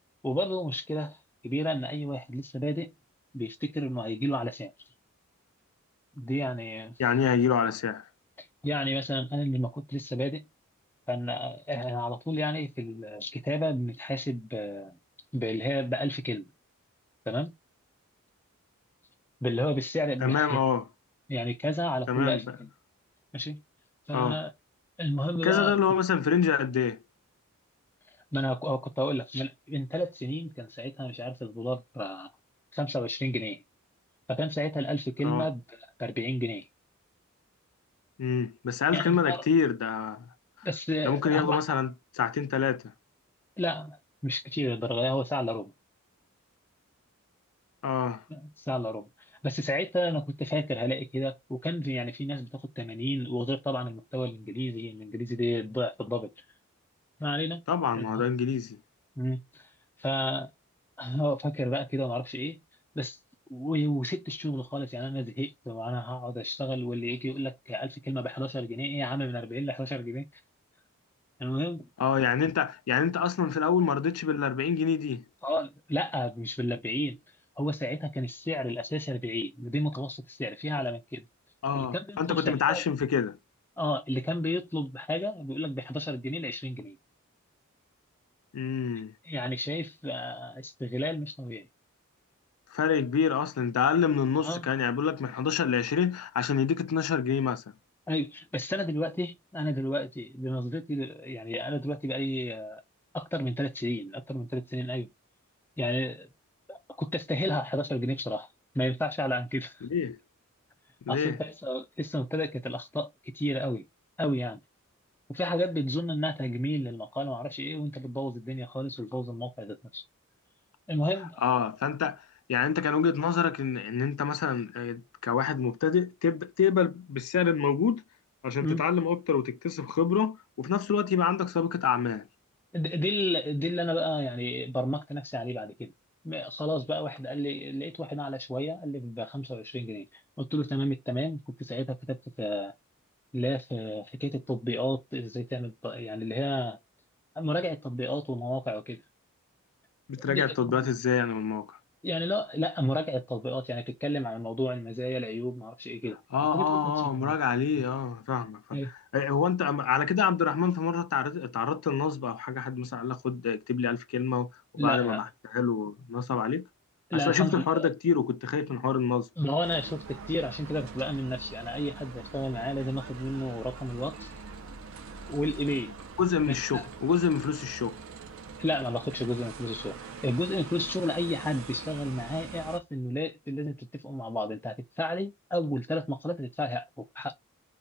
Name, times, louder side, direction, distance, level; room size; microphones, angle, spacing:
voice 1, 0.2-1.2 1.4-2.9 3.3-4.7 6.2-6.9 8.4-10.5 11.1-15.0 15.3-16.5 17.3-17.5 19.4-20.6 21.3-22.7 23.3-23.6 24.1-24.5 25.0-25.8 28.3-32.3 32.7-33.6 34.3-36.7 38.9-39.4 40.6-41.6 43.6-44.0 44.2-45.7 48.3-49.1 49.4-56.3 57.2-57.6 57.9-58.0 59.2-59.7 60.0-60.5 61.0-62.6 63.0-63.2 63.5-70.3 71.4-71.9 75.4-77.2 77.6-81.3 81.7-82.8 83.8-87.0 89.2-91.7 94.4-94.7 98.1-102.8 103.1-105.1 105.8-106.3 106.7-108.5 108.7-109.9 111.1-113.9 114.2-114.6 115.3-120.0 120.9-121.4 128.6-128.9 132.7-135.9 136.2-140.1 140.4-142.7 143.3-146.8 147.4-149.0 150.2-150.9 152.0-156.2 156.5-157.3 158.7-158.9 164.8-165.2 167.1-167.9 169.4-174.3 175.3-175.9 176.4-176.9 178.6-187.3, left 1 dB, 10° left, 0.3 m, -32 dB
voice 2, 7.0-8.0 20.2-20.8 22.1-22.4 24.1-24.4 25.4-27.0 35.2-35.5 38.2-40.2 41.0-42.9 47.8-48.2 57.7-58.8 72.0-75.2 81.6-83.4 88.5-89.1 92.7-97.6 109.8-110.2 111.1-111.4 121.4-122.2 122.5-128.0 128.4-132.2 150.1-151.8 156.3-158.8 159.1-164.5 164.8-165.3 165.5-166.7 167.3-169.3 176.2-178.0, left 7 dB, 85° left, 0.4 m, -27 dB
sound 1, 169.6-182.8, right 5 dB, 70° right, 0.6 m, -43 dB
2.8 x 2.2 x 4.0 m
head